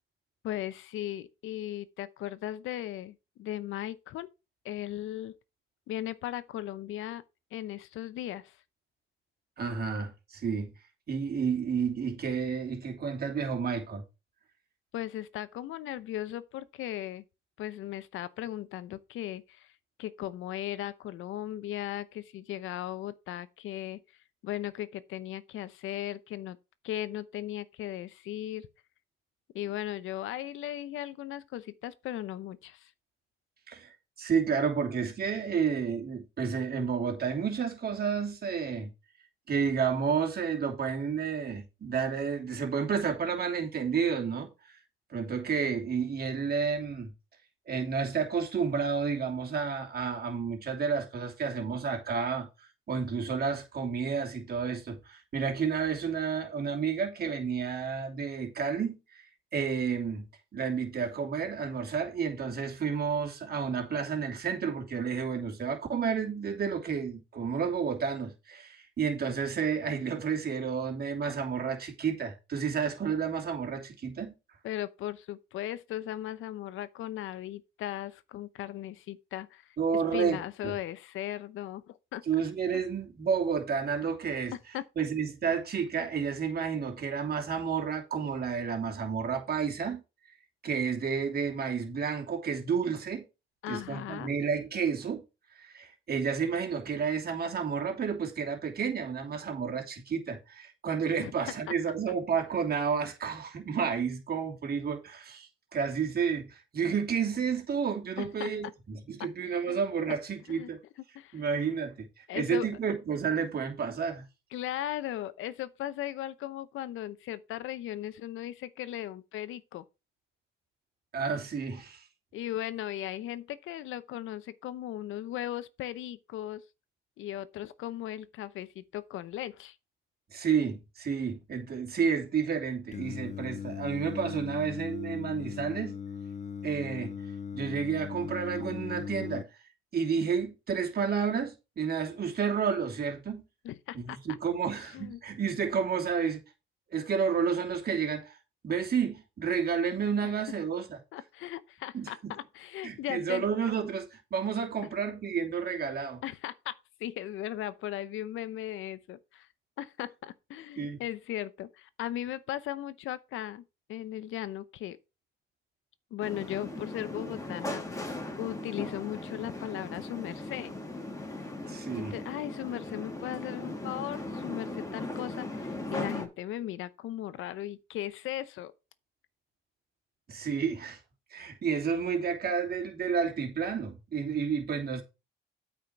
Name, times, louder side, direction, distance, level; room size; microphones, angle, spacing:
voice 1, 0.4-4.3 4.6-5.4 5.9-7.2 7.5-8.6 14.9-17.2 17.6-19.7 20.0-24.0 24.4-26.6 26.8-28.7 29.5-32.9 74.6-79.7 80.1-82.2 82.7-82.8 84.7-84.8 93.6-94.3 101.2-101.3 108.2-108.5 109.4-109.8 110.5-110.7 111.1-111.4 112.3-112.7 114.5-119.8 122.3-126.6 127.2-129.8 143.6-144.2 144.9-145.2 150.2-150.3 151.1-153.5 156.2-159.5 159.8-165.0 166.1-168.1 168.4-170.7 172.0-178.7, left 13 dB, 85° left, 0.8 m, -37 dB
voice 2, 9.6-10.7 11.1-14.0 33.7-38.9 39.5-44.8 45.1-47.1 47.7-52.5 52.9-59.2 59.5-74.3 79.8-80.4 80.6-80.7 82.3-84.5 85.0-90.0 90.6-93.2 93.7-95.2 95.6-110.8 111.3-114.2 121.1-122.1 130.3-135.9 136.6-137.2 137.5-139.5 139.9-143.4 143.9-146.4 146.9-148.4 148.6-151.0 151.9-152.3 152.8-156.2 160.8-161.0 171.7-172.2 180.3-181.0 181.3-185.0, right 6 dB, 50° right, 2.9 m, -31 dB
Singing, 132.9-139.4, left 6 dB, 35° left, 0.7 m, -38 dB
sound 1, 166.2-176.3, left 1 dB, 15° left, 2.5 m, -38 dB
8.8 x 5.0 x 5.8 m
cardioid pair, 90°, 20 cm